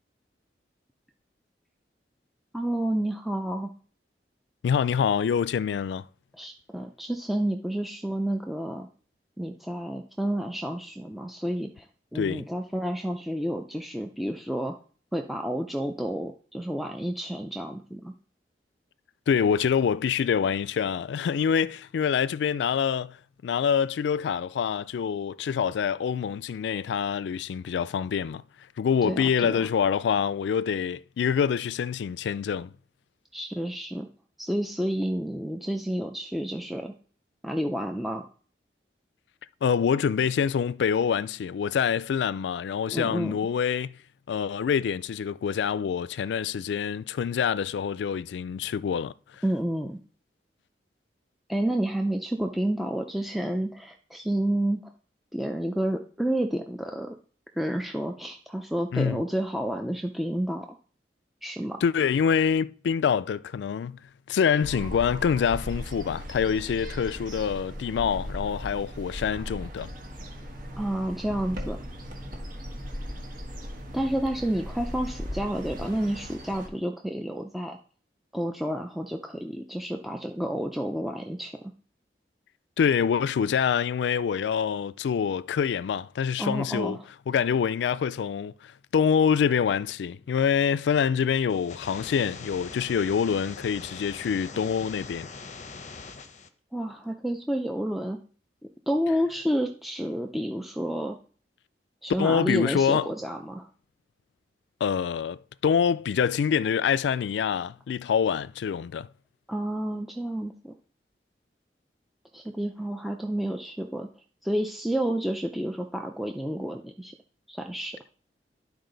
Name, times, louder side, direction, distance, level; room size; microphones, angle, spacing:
voice 1, 2.5-3.7 6.3-8.9 9.4-11.9 12.1-14.8 15.1-18.1 29.0-29.7 33.3-34.1 34.4-36.9 37.4-38.3 42.9-43.4 49.4-50.0 51.5-54.9 55.3-57.2 57.6-60.8 61.4-61.8 70.7-71.8 73.9-77.8 78.3-81.6 86.4-87.0 96.7-98.2 98.9-101.2 102.0-103.7 109.5-110.7 112.3-114.1 114.4-117.1 117.5-118.0, right 1 dB, ahead, 0.4 m, -30 dB
voice 2, 4.6-6.0 12.1-12.4 19.3-23.2 23.4-28.4 28.8-32.7 39.6-43.9 44.3-49.1 58.9-59.2 61.8-64.0 64.3-69.9 82.8-87.0 87.3-95.3 102.2-103.1 104.8-109.1, left 7 dB, 85° left, 0.3 m, -26 dB
sound 1, 64.6-76.7, equal, 50° right, 1.4 m, -38 dB
sound 2, 91.5-96.5, left 4 dB, 45° left, 0.7 m, -42 dB
11.5 x 4.7 x 3.9 m
head